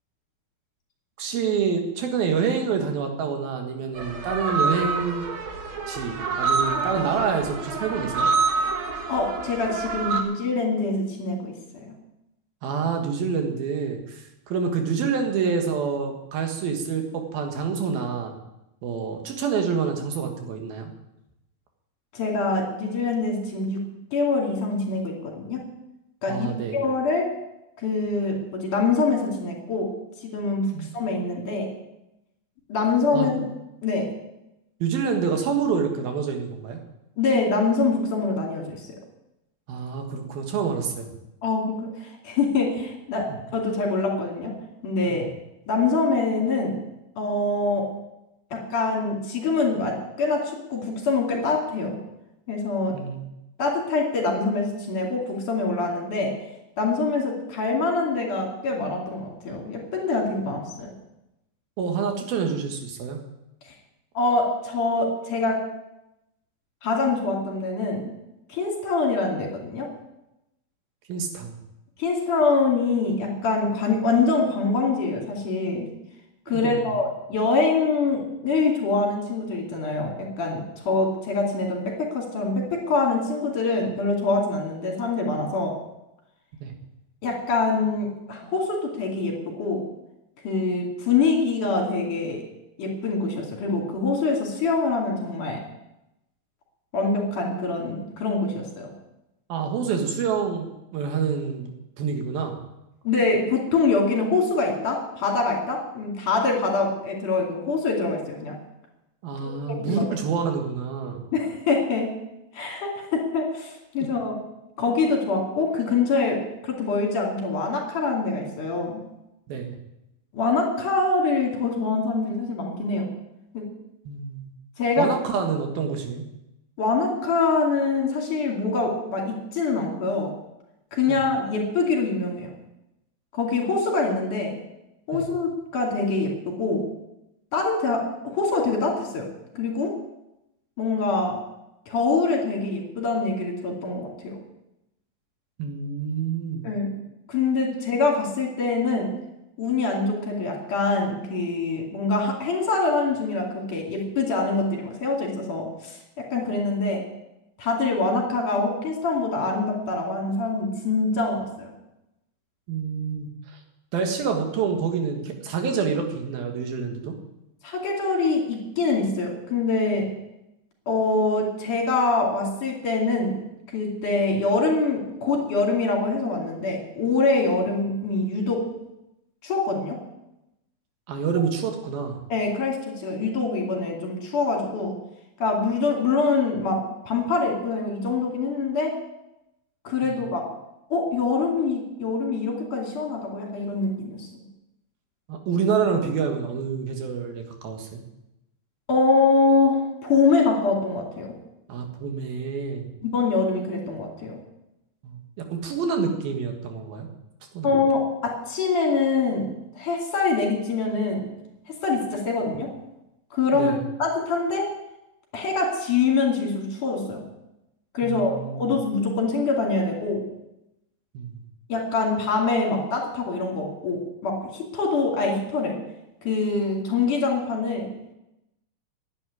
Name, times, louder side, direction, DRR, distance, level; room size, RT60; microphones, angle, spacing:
voice 1, 1.2-5.3 5.9-8.3 12.6-18.4 18.8-20.9 26.3-26.8 30.7-30.9 33.1-33.3 34.8-36.8 39.7-41.1 43.3-43.4 45.1-45.2 52.9-53.2 61.8-63.2 71.1-71.6 76.5-76.9 86.6-86.7 99.5-102.6 109.2-111.3 119.5-119.7 124.1-124.5 125.0-126.3 131.1-131.2 135.1-135.2 145.6-146.7 162.7-163.3 163.9-167.1 181.1-182.2 190.0-190.2 195.3-198.0 201.7-202.9 205.0-207.1 207.5-207.7 213.5-213.8 218.0-218.7 221.2-221.4, right 6 dB, 85° right, 4 dB, 3.6 m, -27 dB
sound 1, 3.9-10.2, right 4 dB, 50° right, 1.6 m, -27 dB
voice 2, 9.1-11.9 22.1-23.8 24.1-25.6 26.2-27.3 27.8-29.9 30.2-30.7 30.9-31.7 32.7-33.5 33.8-34.1 37.2-38.8 41.4-41.8 42.2-43.3 43.5-44.5 44.8-45.3 45.7-46.7 47.2-47.9 48.5-52.0 52.5-53.0 53.6-56.3 56.8-60.9 64.2-65.6 66.8-68.0 68.5-69.9 72.0-75.9 76.5-85.8 87.2-89.3 89.6-89.8 90.4-92.5 92.8-95.6 96.9-98.9 103.0-108.6 109.4-110.1 111.3-112.1 112.5-114.4 114.8-119.0 120.3-123.1 123.5-123.7 124.8-125.2 126.8-130.3 130.9-132.5 133.3-134.6 135.1-136.8 137.5-139.3 139.5-139.9 140.8-141.4 141.9-144.4 146.6-146.9 147.3-149.1 149.6-155.7 156.2-157.0 157.6-161.7 167.6-170.1 170.9-173.4 173.7-178.7 179.4-180.0 182.3-184.9 185.4-186.8 187.1-189.0 189.8-190.4 190.9-194.5 198.9-201.3 203.0-204.4 207.6-209.5 209.8-211.3 211.8-212.7 213.3-214.7 215.3-217.2 217.9-220.2 221.7-225.8 226.2-227.9, left 3 dB, 60° left, 1 dB, 3.8 m, -24 dB
10.5 x 8.6 x 10.0 m, 0.89 s
omnidirectional pair, 4.2 m